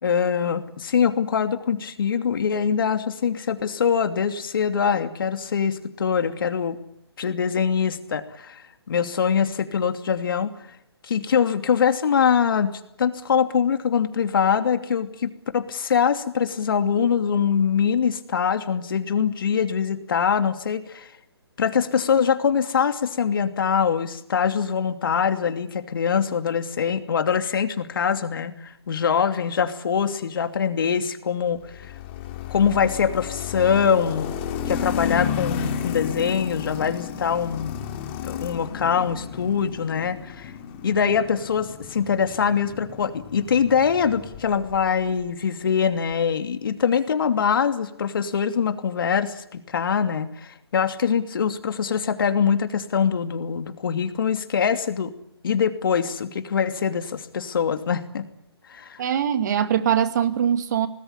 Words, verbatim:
Hã, sim, eu concordo contigo e ainda acho, assim, que se a pessoa desde cedo: "Ah, eu quero ser escritor, eu quero ser desenhista, meu sonho é ser piloto de avião", que que houve que houvesse uma de tanto escola pública quanto privada, que o que propiciasse para esses alunos um mini estágio, vamos dizer, de um dia, de visitar, não sei, para que as pessoas já começassem a se ambientar, ou estágios voluntários ali, que a criança, o adolescen o adolescente no caso, né, o jovem já fosse, já aprendesse como como vai ser a profissão, quer trabalhar com com desenho, já vai visitar um um local, um estúdio, né. E daí a pessoa se se interessar mesmo para co e e ter ideia do que que ela vai viver, né, e e também ter uma base, os professores numa conversa, explicar, né. Eu acho que a gente os professores se apegam muito à questão do do do currículo e esquece do "e depois, o que que vai ser dessas pessoas", né. É, é a preparação para um sonho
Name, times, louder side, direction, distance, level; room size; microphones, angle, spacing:
voice 1, 0.0-6.8 7.2-8.6 8.9-10.5 11.0-12.7 13.0-21.1 21.6-31.6 32.5-34.3 34.6-37.7 38.2-40.5 40.8-55.1 55.4-58.3 58.7-59.0, left 7 dB, 55° left, 2.7 m, -23 dB
sound 1, 31.7-44.9, left 8 dB, 30° left, 2.8 m, -32 dB
voice 2, 59.0-60.9, right 9 dB, 45° right, 2.2 m, -22 dB
25.5 x 19.5 x 9.9 m
hypercardioid pair, 150°, 14 cm